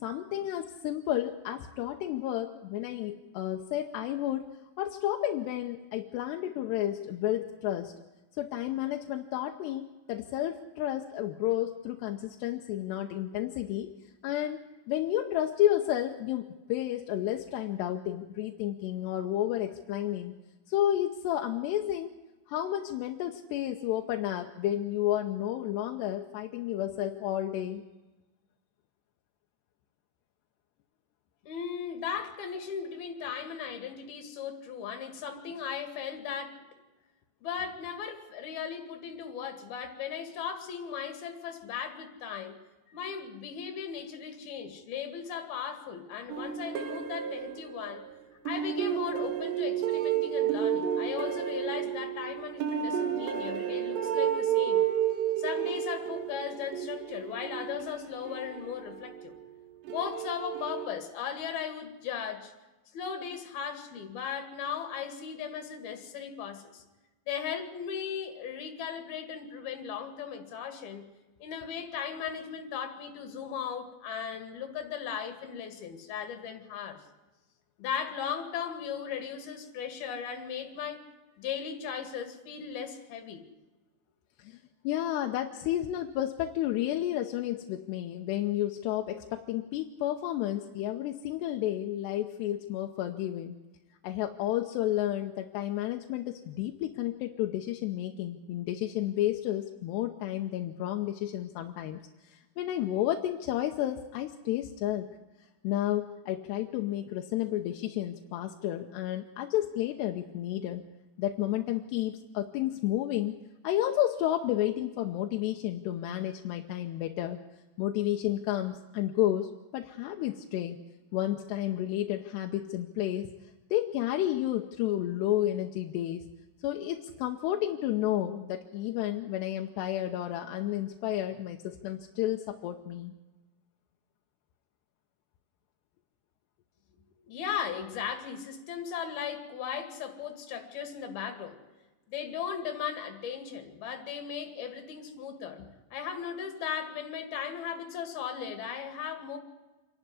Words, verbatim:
Something as simple as starting work when I uh, said I would, or stopping when I planned to rest, builds trust. So, time management taught me that self trust grows through consistency, not intensity. And when you trust yourself, you waste a less time doubting, rethinking, or over explaining. So, it's uh, amazing how much mental space you open up when you are no longer fighting yourself all day. Mm, that connection between time and identity is so true, and it's something I felt that but never f- really put into words. But when I stopped seeing myself as bad with time, my behavior naturally changed. Labels are powerful, and once I removed that negative one, I became more open to experimenting and learning. I also realized that time management doesn't mean every day looks like the same. Some days are focused and structured, while others are slower and more reflective. Both serve a purpose. Earlier, I would judge slow days harshly, but now I see them as a necessary process. They help me recalibrate and prevent long term exhaustion. In a way, time management taught me to zoom out and look at the life in lessons rather than hours. That long term view reduces pressure and made my daily choices feel less heavy. Yeah, that seasonal perspective really resonates with me. When you stop expecting peak performance every single day, life feels more forgiving. I have also learned that time management is deeply connected to decision making. In decision wastes more time than wrong decisions sometimes. When I overthink choices, I stay stuck. Now I try to make reasonable decisions faster and adjust later if needed. That momentum keeps uh, things moving. I also stopped waiting for motivation to manage my time better. Motivation comes and goes, but habits stay. Once time related habits in place, they carry you through low energy days. So it's comforting to know that even when I am tired or uh, uninspired, my system still support me. Yeah, exactly. Systems are like quiet support structures in the background. They don't demand attention, but they make everything smoother. I have noticed that when my time habits are solid, I have more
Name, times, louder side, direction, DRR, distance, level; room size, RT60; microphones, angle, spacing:
voice 1, 0.0-4.5 4.8-7.9 8.4-13.9 14.2-14.6 14.9-20.4 20.7-22.1 22.5-27.8 84.4-93.6 94.0-105.1 105.6-110.8 111.2-113.4 113.6-117.4 117.8-120.8 121.1-123.3 123.7-126.2 126.6-133.2, left 13 dB, 85° left, 4 dB, 3.0 m, -31 dB
voice 2, 31.4-36.6 37.4-42.6 42.9-48.0 48.4-54.8 55.4-59.4 59.9-62.5 62.9-66.8 67.3-71.1 71.4-77.0 77.8-81.1 81.4-83.5 137.3-141.6 142.1-145.7 145.9-149.4, left 7 dB, 65° left, 6 dB, 3.9 m, -37 dB
sound 1, 46.3-48.0 48.5-59.3 59.9-60.9, right 10 dB, 90° right, 3.7 m, -31 dB
26.5 x 11.5 x 9.7 m, 1.1 s
omnidirectional pair, 4.9 m